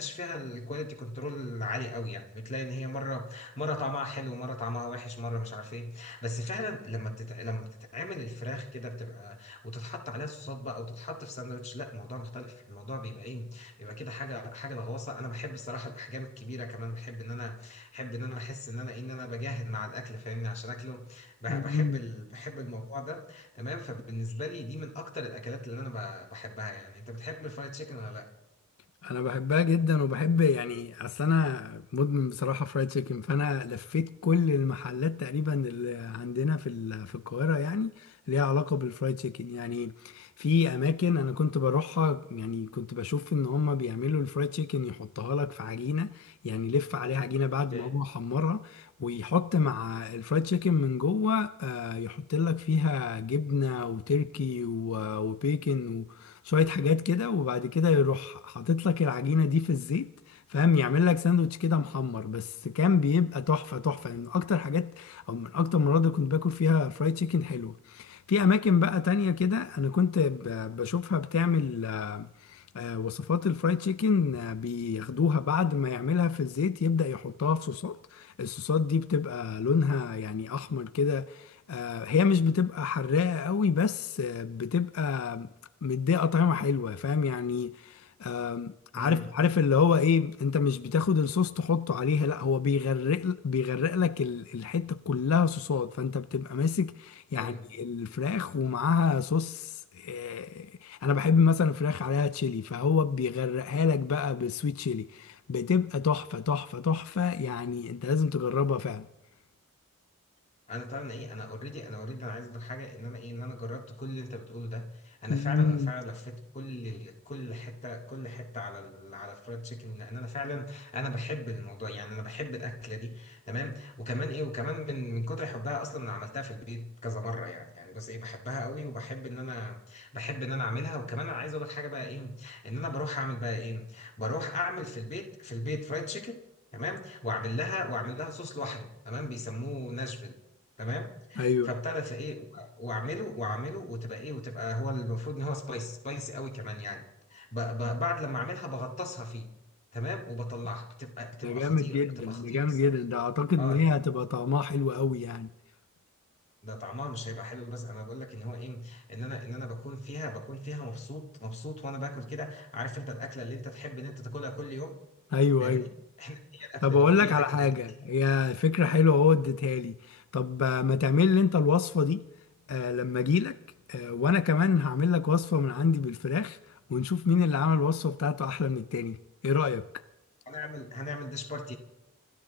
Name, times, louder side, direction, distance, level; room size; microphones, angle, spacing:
voice 1, 0.0-28.3 47.5-47.9 88.9-89.3 97.3-97.7 110.7-136.4 136.7-140.4 140.8-149.5 149.9-152.8 153.6-154.0 156.6-165.0 165.6-165.9 166.2-167.4 180.5-181.7, left 2 dB, 30° left, 2.0 m, -37 dB
voice 2, 21.5-22.0 29.0-85.5 85.8-109.1 115.3-115.9 141.4-141.7 151.4-155.5 165.3-165.9 166.8-172.2 172.7-173.6 173.9-176.6 176.9-179.2 179.4-179.9, left 6 dB, 70° left, 0.4 m, -27 dB
27.0 x 12.5 x 3.8 m
head